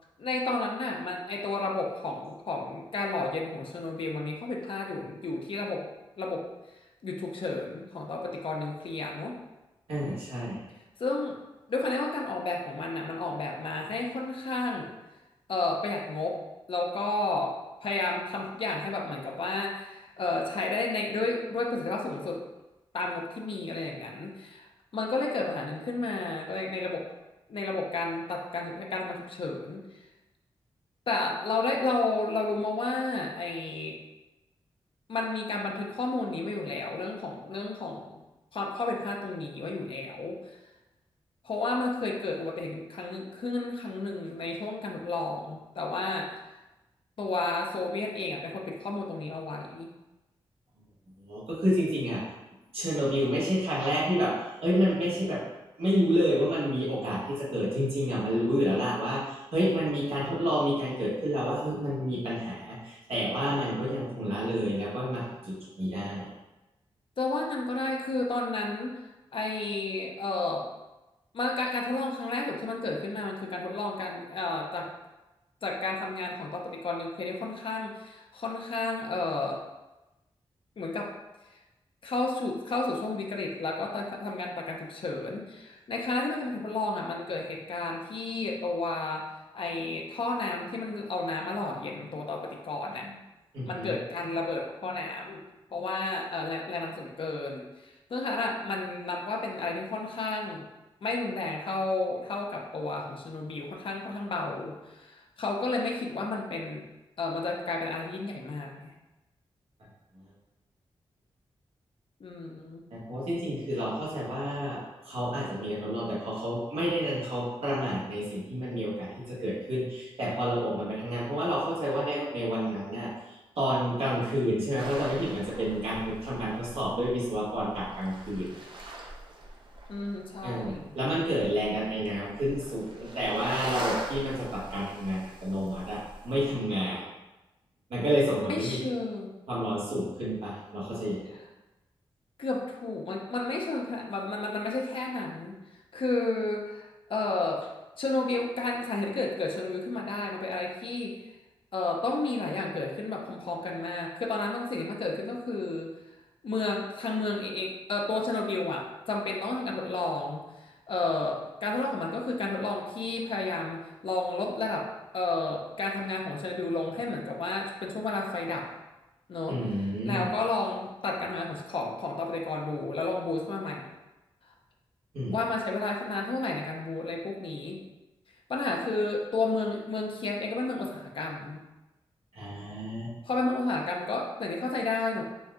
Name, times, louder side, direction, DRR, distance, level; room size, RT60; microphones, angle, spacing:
voice 1, 0.2-5.9 6.2-6.5 6.7-9.4 11.0-11.4 11.7-14.9 15.5-16.4 16.7-22.4 22.9-27.1 27.5-30.1 31.1-34.0 35.1-38.2 38.5-40.6 41.4-46.3 47.2-49.9 67.2-68.9 69.3-70.7 71.3-74.9 75.6-79.6 80.8-81.1 81.5-81.6 82.0-93.2 93.7-95.4 95.7-100.6 101.0-106.9 107.2-108.9 112.2-112.8 129.9-131.0 138.5-139.5 142.4-151.3 151.7-155.9 156.4-168.7 169.3-173.9 175.3-177.8 178.5-181.6 183.2-185.2, left 3 dB, 65° left, 1 dB, 0.6 m, -32 dB
voice 2, 9.9-10.6 51.3-52.2 52.7-55.4 55.8-66.3 93.5-93.9 112.9-128.5 130.4-137.0 137.9-138.8 139.5-141.2 169.5-170.3 175.1-175.4 182.3-183.1, equal, 90° right, -6 dB, 1.3 m, -29 dB
sound 1, 124.8-136.6, right 1 dB, 55° right, 0.7 m, -43 dB
4.0 x 2.3 x 3.5 m, 1.0 s
cardioid pair, 60°, 10 cm